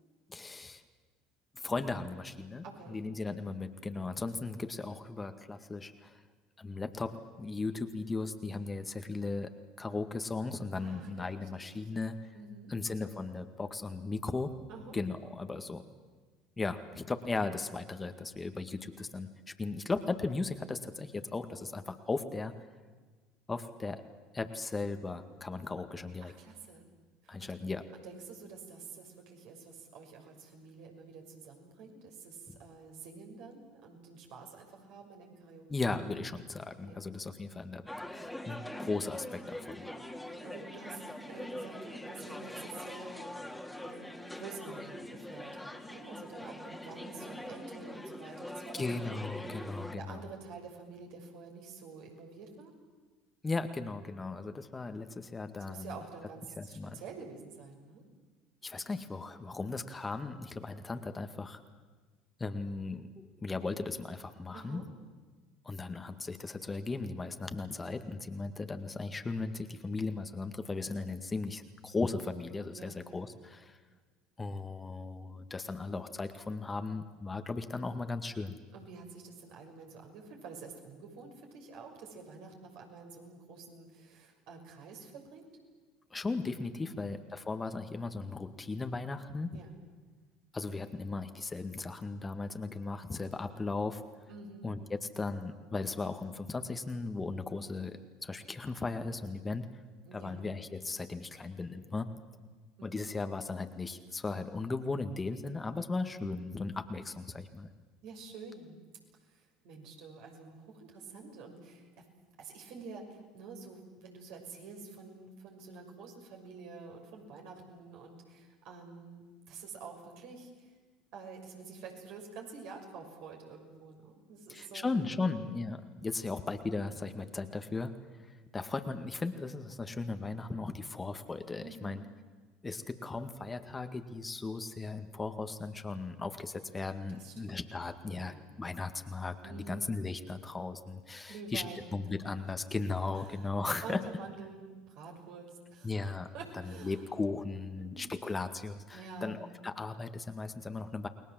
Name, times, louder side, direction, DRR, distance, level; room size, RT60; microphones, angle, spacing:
voice 1, 0.3-0.8 1.6-6.2 6.6-12.3 12.7-14.5 14.9-15.8 16.6-22.5 23.5-24.0 24.3-26.3 27.3-27.8 32.5-32.6 35.7-37.8 38.1-39.8 48.7-50.3 53.4-55.9 56.6-57.0 58.6-61.6 62.4-64.9 65.6-73.8 74.4-78.6 86.1-89.6 90.5-94.0 94.6-99.7 100.1-102.1 102.8-107.7 124.5-127.9 128.2-132.0 132.6-141.6 141.9-144.0 145.8-146.3 146.6-151.1, left 3 dB, 20° left, 8 dB, 2.0 m, -37 dB
voice 2, 2.6-3.0 10.7-11.3 11.6-11.7 12.3-12.7 14.7-15.0 26.2-26.9 27.2-27.5 27.9-35.9 36.8-37.0 40.2-41.0 41.3-43.3 43.8-49.0 49.4-49.6 49.9-52.7 55.6-58.0 64.5-64.9 72.7-73.0 78.7-85.4 86.7-87.1 89.5-89.8 94.3-94.7 100.0-100.5 102.8-103.0 108.0-108.8 109.3-111.9 112.4-120.7 121.1-125.3 131.6-132.0 137.1-137.6 138.1-138.5 139.4-139.9 141.3-141.9 143.8-145.9 146.3-147.0 147.7-148.2 148.9-149.4, right 4 dB, 65° right, 1 dB, 6.2 m, -48 dB
sound 1, 37.9-50.0, left 1 dB, 5° left, 2.7 m, -43 dB
30.0 x 20.5 x 7.7 m, 1.4 s
hypercardioid pair, 70°, 0 cm